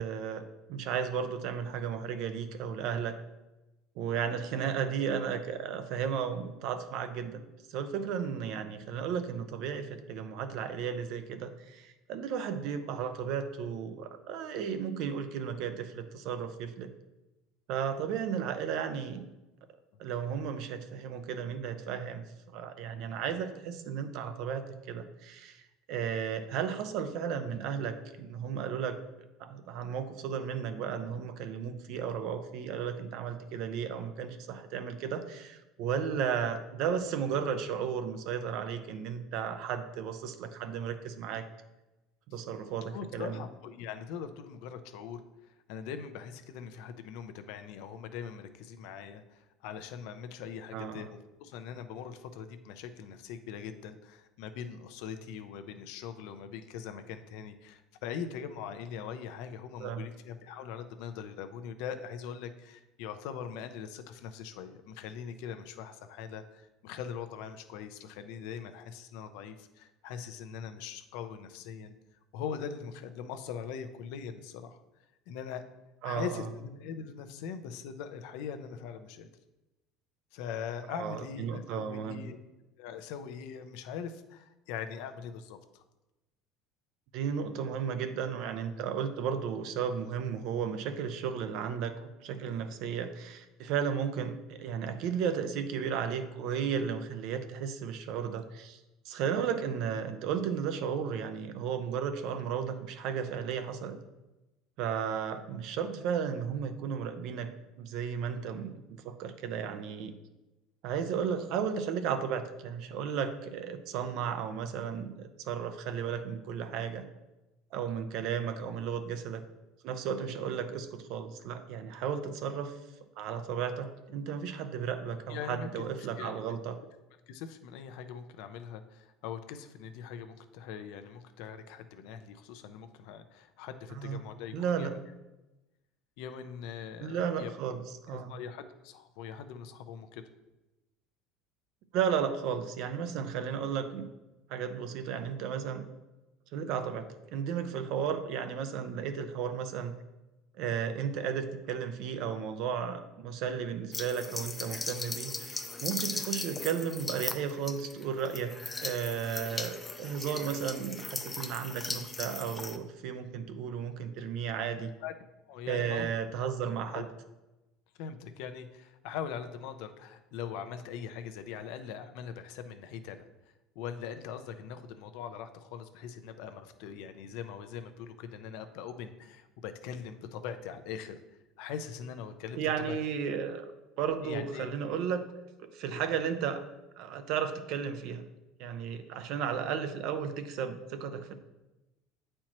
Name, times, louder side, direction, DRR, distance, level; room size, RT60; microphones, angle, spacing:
voice 1, 0.0-3.2 4.0-7.4 7.7-16.9 17.7-19.2 20.0-25.6 25.9-29.0 29.4-41.5 42.3-43.4 50.7-51.1 59.8-60.1 76.0-76.5 80.9-82.3 87.1-104.0 104.8-107.5 107.8-110.1 110.8-117.1 117.7-119.4 119.8-122.8 123.2-126.8 134.0-134.2 134.5-134.9 137.0-138.3 141.9-144.1 144.5-145.9 146.5-150.0 150.5-164.9 165.7-167.1 182.5-183.7 184.0-185.3 185.6-186.6 187.0-188.2 188.6-191.3, right 7 dB, 60° right, 9 dB, 0.6 m, -34 dB
voice 2, 42.9-71.9 72.3-74.8 75.3-75.6 76.0-79.3 80.3-82.4 82.8-85.8 125.3-125.7 126.2-126.3 127.3-135.0 136.2-137.5 138.1-140.2 165.0-165.1 165.5-166.1 166.9-167.0 168.0-173.3 173.8-181.2 181.6-183.0 184.2-184.7 185.9-186.1, left 7 dB, 75° left, 9 dB, 0.6 m, -41 dB
sound 1, 153.9-162.8, left 3 dB, 10° left, 0.5 m, -38 dB
8.7 x 4.4 x 3.0 m, 1.0 s
cardioid pair, 135°, 0 cm